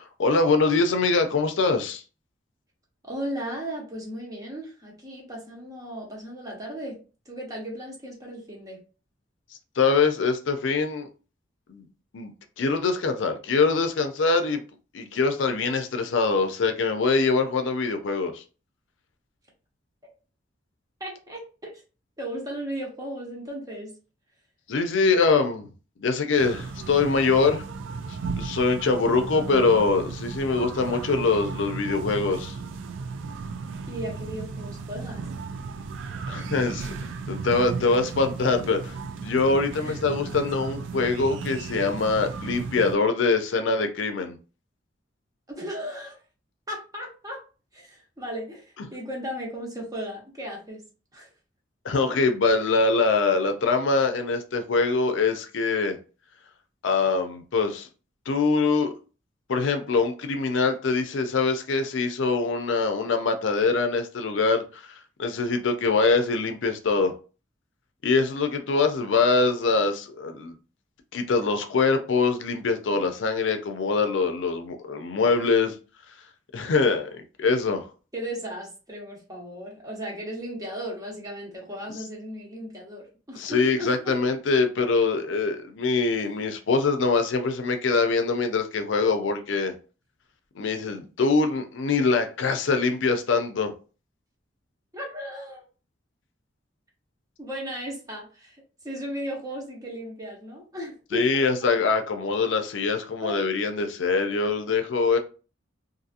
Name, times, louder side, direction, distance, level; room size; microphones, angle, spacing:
voice 1, 0.0-2.0 9.8-11.1 11.7-11.9 12.1-12.3 12.6-14.6 14.9-18.4 24.7-25.7 26.0-27.6 28.1-32.6 36.3-36.9 37.3-39.0 39.2-44.4 51.8-56.0 56.8-57.9 58.3-58.9 59.5-67.1 68.0-70.5 71.1-75.8 76.5-77.9 83.4-89.7 90.6-93.7 101.1-105.2, left 4 dB, 80° left, 0.5 m, -23 dB
voice 2, 3.0-7.0 7.2-8.8 20.0-20.1 21.0-21.4 21.7-21.8 22.2-23.9 33.9-35.3 39.8-40.0 45.5-46.2 46.7-47.4 47.7-50.8 51.1-51.3 78.1-84.2 94.9-95.6 97.4-101.7 103.2-103.5, equal, 20° right, 1.0 m, -36 dB
sound 1, 26.4-43.0, right 4 dB, 80° right, 0.3 m, -35 dB
2.7 x 2.6 x 2.5 m
head